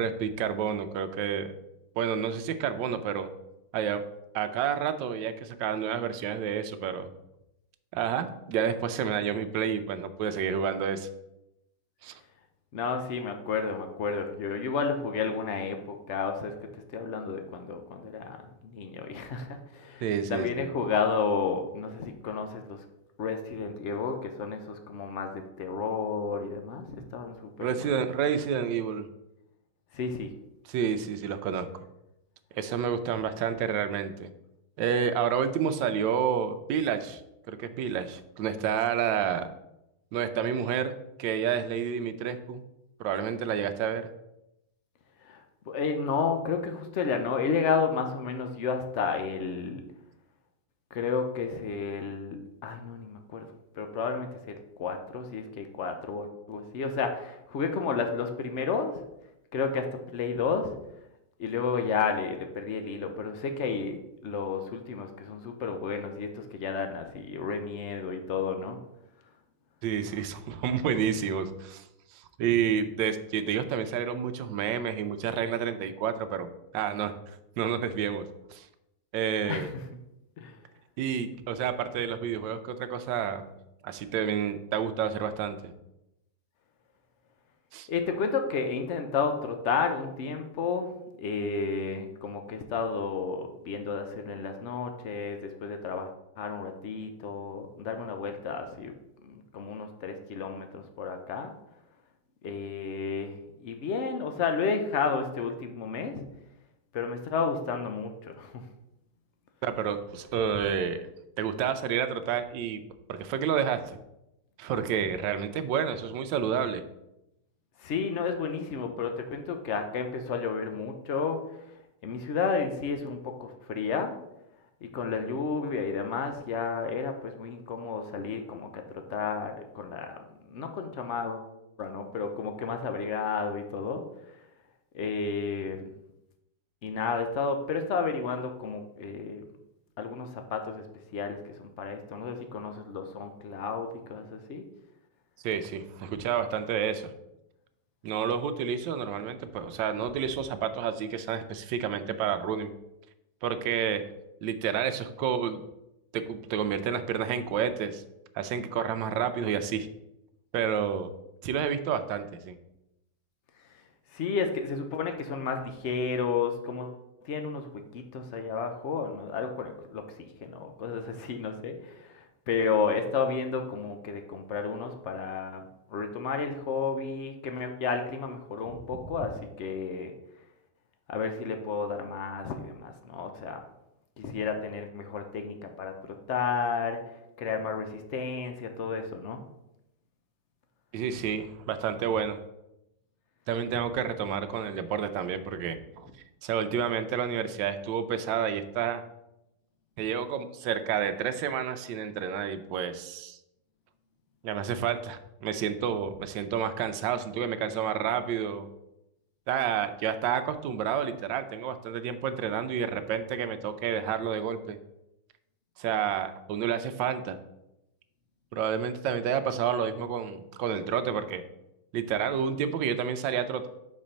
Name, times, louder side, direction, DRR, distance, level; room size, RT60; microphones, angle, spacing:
voice 1, 0.0-1.6 2.0-3.3 3.7-4.0 4.3-7.1 7.9-11.1 12.0-12.1 20.0-20.7 27.6-29.1 30.7-31.7 32.5-34.3 34.8-37.2 37.5-39.5 40.1-40.9 41.2-42.6 43.0-44.1 69.8-71.8 72.1-76.5 76.7-77.1 77.6-78.7 79.1-79.7 81.0-83.5 83.8-85.7 87.7-87.9 109.6-111.1 111.4-112.8 113.1-114.0 114.6-116.8 145.4-147.1 148.0-152.7 153.4-154.0 154.4-155.6 156.1-158.0 158.3-159.9 160.5-161.1 161.4-162.6 190.9-192.4 193.5-196.1 196.4-199.0 200.0-203.4 204.4-208.7 209.5-214.8 215.8-217.4 218.5-221.4 221.9-223.7, right 8 dB, 80° right, 9 dB, 1.3 m, -29 dB
voice 2, 12.7-22.8 23.2-27.9 29.9-30.3 45.2-49.8 50.9-53.5 53.8-58.9 59.5-60.7 61.4-68.8 79.4-79.7 80.4-80.6 87.9-90.9 91.2-96.1 96.4-98.9 99.2-101.5 102.4-103.4 103.6-106.2 106.9-108.6 117.8-121.4 122.0-124.2 124.8-130.2 130.5-131.5 131.8-134.4 134.9-135.9 136.8-139.4 140.0-140.8 141.1-144.6 164.1-180.1 181.1-183.6 184.2-187.0 187.4-189.4, left 5 dB, 85° left, 5 dB, 0.6 m, -32 dB
6.1 x 4.3 x 5.1 m, 0.86 s
omnidirectional pair, 2.0 m